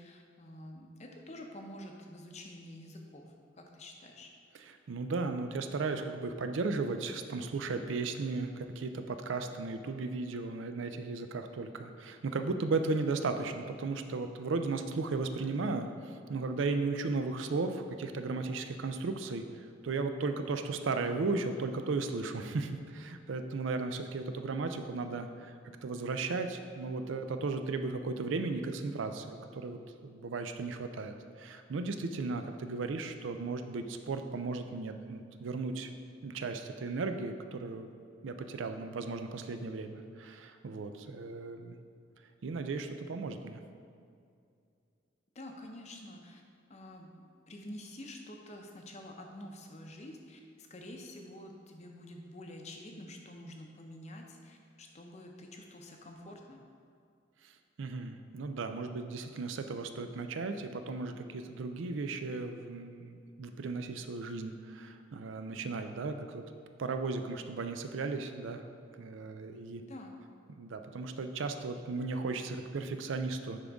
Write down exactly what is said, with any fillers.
А, это тоже поможет в изучении языков, как ты считаешь? Ну да, ну вот я стараюсь как бы их поддерживать, с там слушая песни, какие-то подкасты на "Ютубе", видео на на этих языках только. Но как будто бы этого недостаточно, потому что вот вроде на слух я воспринимаю, но когда я не учу новых слов, каких-то грамматических конструкций, то я вот только то, что старое выучил, только то и слышу. Поэтому, наверное, все таки вот эту грамматику надо как-то возвращать, но вот это тоже требует какой-то времени и концентрации, которой вот бывает, что не хватает. Но действительно, как ты говоришь, что, может быть, спорт поможет мне м, вернуть часть этой энергии, которую я потерял, ну, возможно, в последнее время. Вот. э, И надеюсь, что это поможет мне. Да, конечно. А, Привнеси что-то сначала одно в свою жизнь. Скорее всего, тебе будет более очевидным, что нужно поменять, чтобы ты чувствовал себя комфортно. Мгм. Ну да, может быть, действительно с этого стоит начать, и потом уже какие-то другие вещи м, в- привносить в свою жизнь, э, начинать, да, как вот паровозиком, чтобы они цеплялись, да, э, и Да, да, потому что часто вот мне хочется как перфекционисту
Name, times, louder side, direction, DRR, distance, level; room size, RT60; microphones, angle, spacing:
voice 1, 0.0-4.3 45.3-46.4 46.7-47.1 47.5-56.6 69.8-70.1, left 1 dB, 35° left, 2 dB, 0.6 m, -48 dB
voice 2, 4.6-19.4 19.8-25.5 25.8-35.9 36.2-37.9 38.2-41.8 42.4-43.6 57.8-66.4 66.8-68.6 69.0-69.8 70.6-73.6, right 3 dB, 75° right, 7 dB, 0.4 m, -35 dB
9.8 x 3.8 x 3.5 m, 2.4 s
head